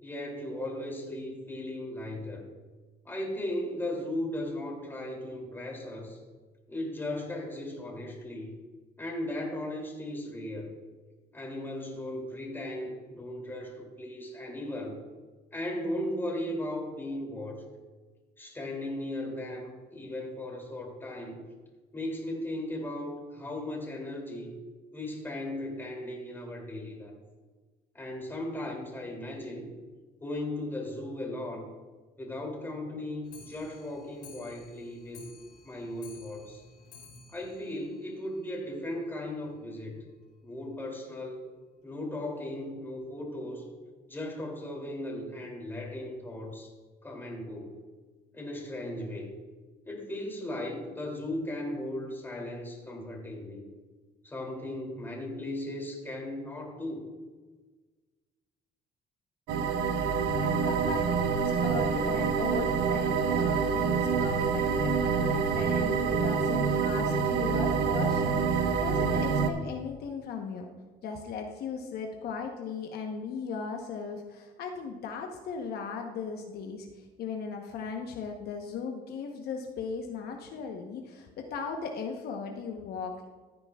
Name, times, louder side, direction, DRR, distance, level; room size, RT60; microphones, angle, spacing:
voice 1, 0.0-2.4 3.0-6.2 6.7-8.5 9.0-10.7 11.3-15.0 15.5-17.6 18.4-21.4 21.9-24.5 24.9-27.1 27.9-29.7 30.2-31.7 32.2-35.2 35.6-36.6 37.3-40.0 40.4-41.4 41.8-43.7 44.1-46.7 47.0-47.7 48.3-49.3 49.9-53.7 54.2-57.1, left 1 dB, 10° left, -1 dB, 2.7 m, -37 dB
Clock, 33.2-38.7 39.1-39.2 39.4-39.5 39.9-40.0 40.2-40.3 41.0-41.1 41.8-41.9 42.6-42.7, left 4 dB, 90° left, 2.7 m, -53 dB
sound 1, 59.5-69.5, right 5 dB, 80° right, 0.9 m, -27 dB
voice 2, 60.4-70.7 71.0-83.3, left 5 dB, 70° left, 3 dB, 1.0 m, -38 dB
14.5 x 9.6 x 2.4 m, 1.3 s
cardioid pair, 110°, 17 cm